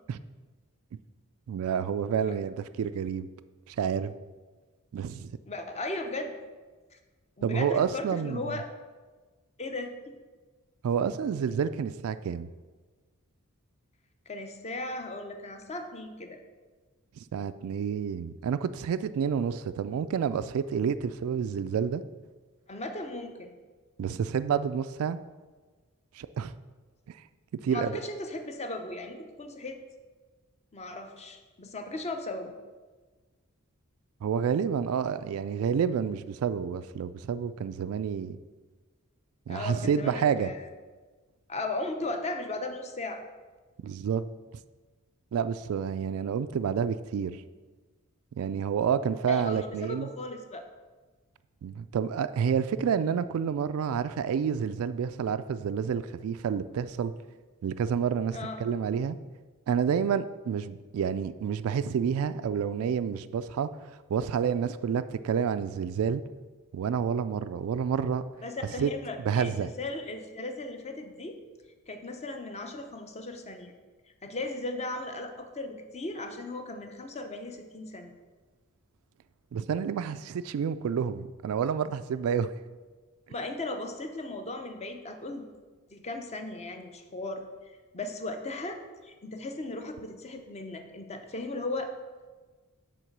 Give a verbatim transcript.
لا هو فعلا يعني تفكير غريب، مش عارف بس. بقى ايوه بجد. طب هو بجد فكرت في اللي اصلا، هو ايه ده. هو اصلا الزلزال كان الساعة كام؟ كان الساعة هقول لك، كان الساعة اتنين كده. الساعة اتنين، انا كنت صحيت اتنين ونص. طب ممكن ابقى صحيت قلقت بسبب الزلزال ده. عامة ممكن. بس صحيت بعد بنص ساعة. مش... كتير ما قوي. اعتقدش انت صحيت بسببه، يعني ممكن تكون صحيت، ما اعرفش، بس ما اعتقدش هو بسببه. هو غالبا اه يعني غالبا مش بسببه، بس لو بسببه كان زماني يعني اه كان حسيت زمانك بحاجة. آه، قمت وقتها مش بعدها بنص ساعة. بالظبط. لا بس يعني انا قمت بعدها بكتير. يعني هو اه كان فعلا ايوه على مش بسببه اتنين. خالص بقى. طب آه، هي الفكرة ان انا كل مرة عارفة اي زلزال بيحصل، عارفة الزلازل الخفيفة اللي بتحصل اللي كذا مرة ناس تتكلم اه عليها، انا دايما مش يعني مش بحس بيها، او لو نايم مش بصحى، واصحى الاقي الناس كلها بتتكلم عن الزلزال، وانا ولا مرة ولا مرة بس حسيت افهمك بهزة. الزلزال الزلازل اللي فاتت دي كانت مثلا من عشرة ل خمستاشر ثانية، هتلاقي الزلزال ده عمل قلق اكتر بكتير عشان هو كان من خمسة واربعين ل ستين ثانية. بس انا ليه ما حسيتش بيهم كلهم؟ انا ولا مرة حسيت بأيوه. ما انت لو بصيت للموضوع من بعيد هتقول دي كام ثانية يعني مش حوار، بس وقتها انت تحس ان روحك بتتسحب منك، انت فاهم اللي هو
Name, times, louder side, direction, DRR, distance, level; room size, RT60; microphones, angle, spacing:
voice 1, 1.5-3.3 3.7-4.1 4.9-5.3 7.4-8.4 10.8-12.5 17.2-22.0 24.0-25.2 26.1-26.5 27.1-27.2 27.5-28.0 34.2-38.4 39.5-40.5 43.8-44.2 45.3-47.4 48.3-50.1 51.6-57.1 57.6-59.2 59.7-66.2 66.7-68.2 68.8-68.9 69.2-69.7 79.5-82.5, right 7 dB, 70° right, 13 dB, 0.3 m, -29 dB
voice 2, 5.5-6.3 7.4-8.7 9.6-9.9 14.3-16.4 22.7-23.5 27.7-29.8 30.7-32.5 39.5-40.7 41.5-43.2 49.3-50.6 58.3-58.6 68.4-71.4 71.9-73.7 74.2-78.1 83.3-85.4 85.9-91.9, left 2 dB, 30° left, 6 dB, 0.7 m, -37 dB
7.6 x 3.9 x 6.6 m, 1.3 s
head